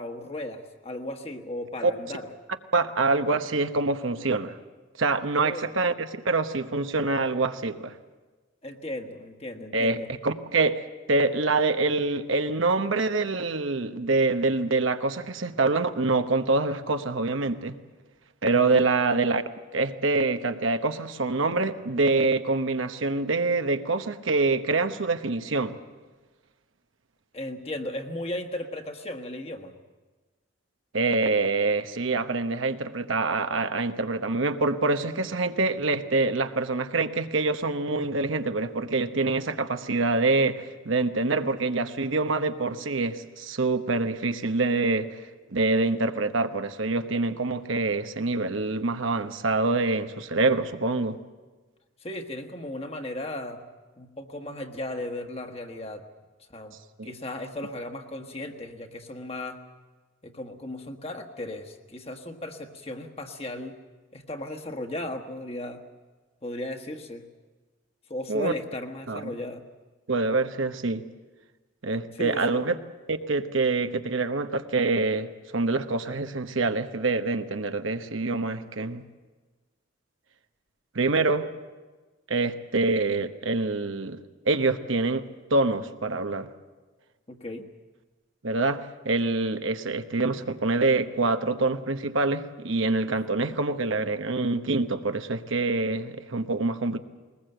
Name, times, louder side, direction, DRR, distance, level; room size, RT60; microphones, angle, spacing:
voice 1, 0.0-2.3 5.4-5.7 8.6-10.1 18.5-18.8 27.3-29.8 52.0-53.6 54.0-56.0 56.5-56.8 57.0-59.6 60.2-63.7 64.1-65.8 66.4-67.2 68.1-69.6 72.1-72.6 87.3-87.6 93.1-93.5, left 1 dB, 30° left, 4 dB, 1.4 m, -36 dB
voice 2, 2.7-4.6 5.0-7.9 9.7-10.0 10.2-17.8 18.4-19.4 19.7-25.8 30.9-51.2 57.0-57.1 68.3-68.5 69.1-69.3 70.1-71.1 71.8-72.8 73.1-79.0 80.9-81.5 82.3-84.2 84.4-85.2 85.5-86.5 88.4-97.0, right 3 dB, 75° right, 8 dB, 1.0 m, -25 dB
20.5 x 20.0 x 7.9 m, 1.3 s
head